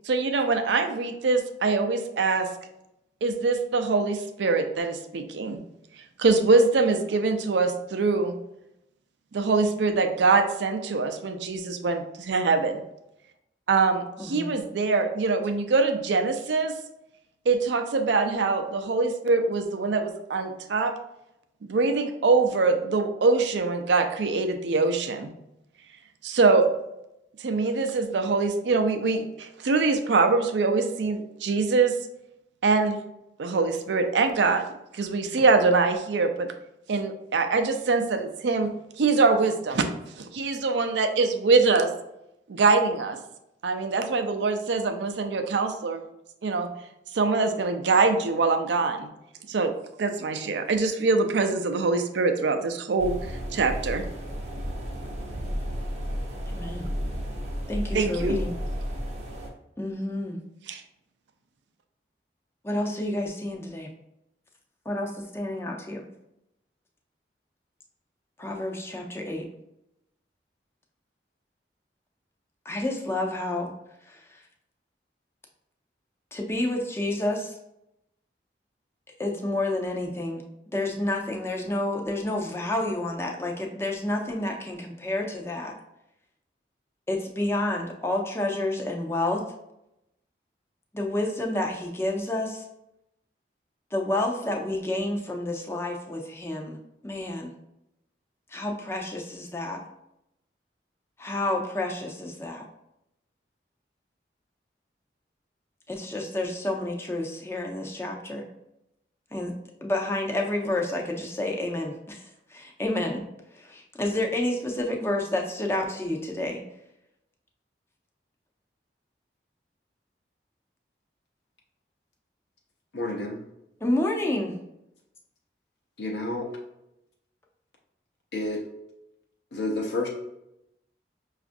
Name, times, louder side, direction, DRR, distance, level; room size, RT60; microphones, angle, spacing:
voice 1, 0.1-2.5 3.2-5.6 6.2-8.3 9.3-12.8 13.7-16.7 17.5-20.9 21.7-25.3 26.2-26.7 27.4-31.9 32.6-33.0 33.4-34.6 34.9-36.5 36.9-38.7 39.0-39.9 40.2-41.9 42.5-43.2 43.6-46.0 46.4-46.7 47.1-49.1 49.5-49.7 50.0-53.1 53.5-54.0 57.9-58.4 60.7-60.8, right 3 dB, 80° right, 6 dB, 0.5 m, -23 dB
voice 2, 14.2-14.5 56.5-56.9 57.7-58.6 59.8-60.4 62.6-63.9 64.9-66.0 68.4-69.5 72.7-73.7 74.1-74.4 76.3-77.6 79.2-80.4 80.7-85.7 87.1-89.4 90.9-92.6 93.9-96.8 97.0-97.5 98.5-99.8 101.2-102.7 105.9-108.4 109.3-109.5 109.8-112.2 112.5-113.2 113.5-116.6 123.8-124.5, left 1 dB, 15° left, 1 dB, 0.5 m, -29 dB
sound 1, 53.0-59.5, equal, 35° right, 0.7 m, -32 dB
voice 3, 122.9-123.4 126.0-126.5 128.3-128.7 129.5-130.1, left 2 dB, 70° left, 0 dB, 0.6 m, -30 dB
5.8 x 2.4 x 2.5 m, 0.85 s
head